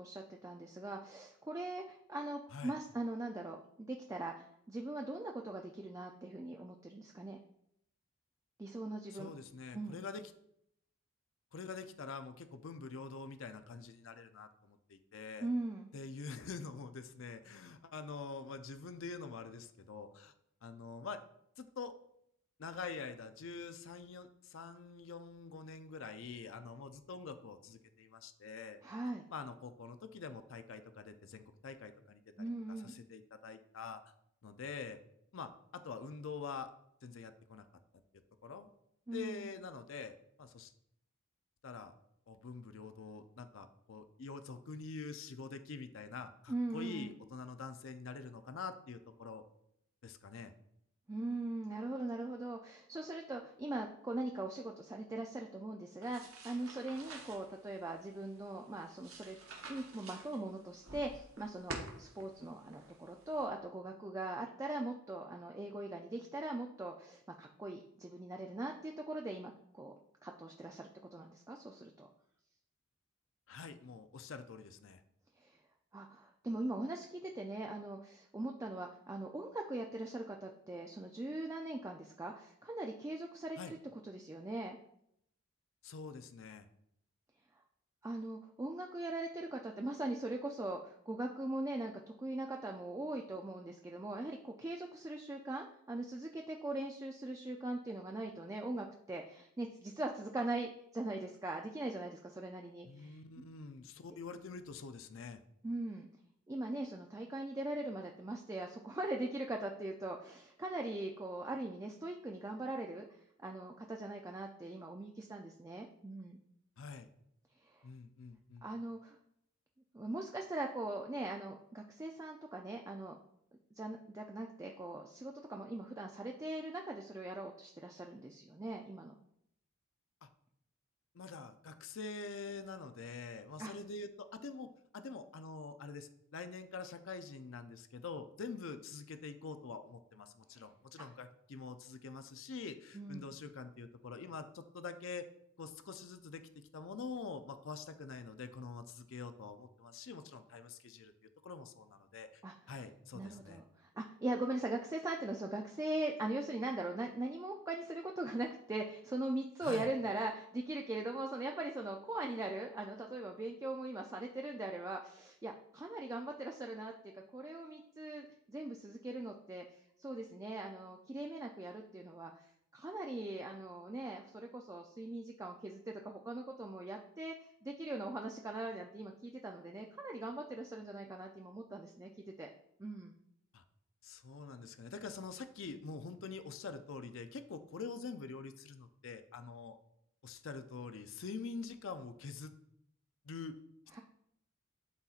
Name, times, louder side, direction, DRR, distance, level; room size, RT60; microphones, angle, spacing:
voice 1, 0.0-7.4 8.6-9.3 9.7-10.0 15.4-15.9 28.8-29.3 32.4-32.9 39.1-39.5 46.5-47.1 51.1-59.4 59.7-70.0 70.2-72.1 75.4-75.6 75.9-83.6 84.0-84.8 88.0-103.4 105.6-106.1 106.5-116.4 117.6-117.9 118.6-119.2 119.9-123.2 123.8-129.1 133.6-133.7 140.5-140.6 142.9-143.3 152.4-152.5 153.1-182.1 182.4-182.5 182.8-183.1 193.9-194.0, right 2 dB, 15° right, 2 dB, 0.3 m, -41 dB
voice 2, 9.1-10.3 11.5-15.5 15.9-20.3 20.6-21.2 21.6-21.9 22.6-28.8 29.3-32.2 32.8-34.0 34.4-35.0 35.3-36.7 37.0-37.6 38.4-38.7 39.1-40.7 41.6-41.9 42.3-49.4 50.0-50.5 73.5-75.0 83.6-83.7 85.8-86.7 102.8-105.4 116.8-117.1 117.8-118.6 130.2-130.3 131.1-134.7 134.9-145.2 145.6-151.1 151.4-152.4 152.7-153.6 159.6-159.9 183.5-183.6 184.0-189.8 190.2-192.5 193.2-193.5, left 4 dB, 65° left, 10 dB, 0.5 m, -46 dB
sound 1, 56.0-63.5, right 3 dB, 75° right, 1.2 m, -50 dB
11.5 x 4.2 x 2.4 m, 0.73 s
head